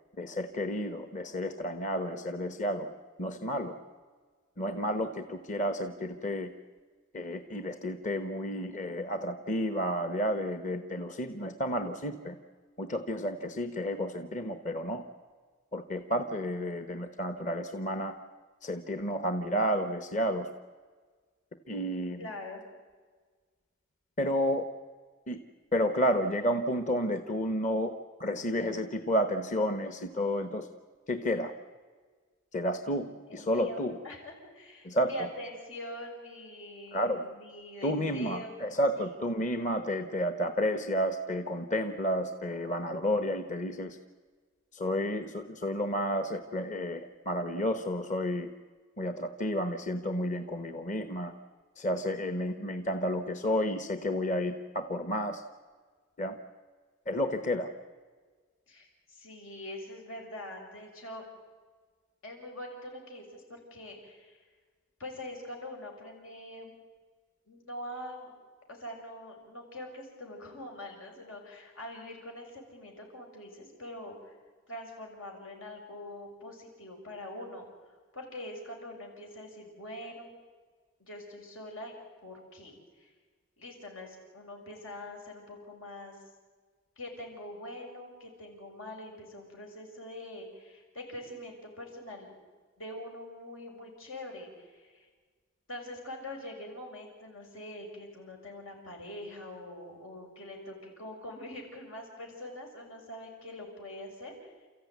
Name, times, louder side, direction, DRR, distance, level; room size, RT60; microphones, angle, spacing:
voice 1, 0.2-2.9 3.2-3.8 4.6-6.5 7.1-12.4 12.8-15.0 15.7-18.2 18.6-20.5 21.7-22.3 24.2-24.7 25.3-25.4 25.7-27.9 28.2-30.7 31.1-31.5 32.5-34.0 34.8-35.1 36.9-37.3 37.8-44.0 44.7-48.5 49.0-51.3 51.8-55.4 56.2-56.3 57.1-57.7, equal, 40° left, 9 dB, 1.1 m, -31 dB
voice 2, 22.2-22.6 32.9-38.6 38.9-39.1 58.7-61.3 62.2-64.4 65.0-66.8 67.5-68.3 68.7-74.4 74.7-77.7 78.1-80.3 81.0-81.9 82.2-83.1 83.6-86.2 87.0-92.3 92.8-95.1 95.7-104.5, left 1 dB, 90° left, 1 dB, 6.3 m, -44 dB
29.5 x 14.5 x 9.4 m, 1.5 s
head